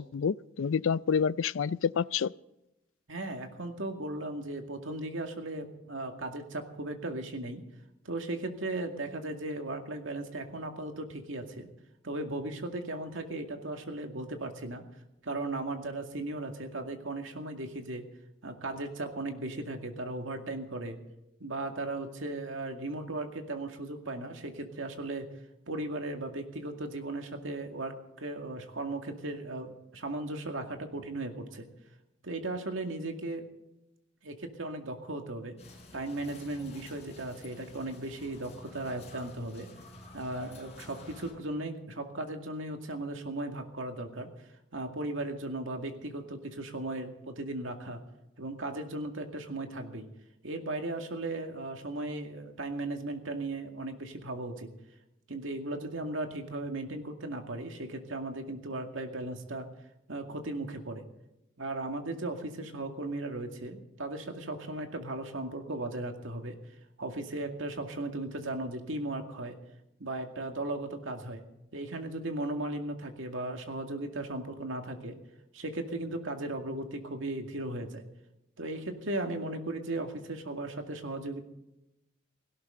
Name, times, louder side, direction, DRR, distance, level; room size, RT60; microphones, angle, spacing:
voice 1, 0.0-2.3, left 6 dB, 85° left, 20 dB, 0.4 m, -28 dB
voice 2, 3.1-7.6 8.0-11.7 12.0-14.8 15.2-18.1 18.4-21.0 21.4-25.3 25.7-31.7 32.2-33.5 34.2-35.6 35.9-39.7 40.1-44.3 44.7-48.0 48.4-50.1 50.4-54.7 55.3-59.7 60.1-61.0 61.6-66.6 67.0-69.6 70.0-71.4 71.7-75.2 75.5-78.0 78.6-81.5, right 2 dB, 90° right, 4 dB, 2.2 m, -37 dB
sound 1, 35.6-41.3, left 2 dB, 35° left, 5.2 m, -51 dB
18.0 x 16.5 x 3.9 m, 0.90 s
head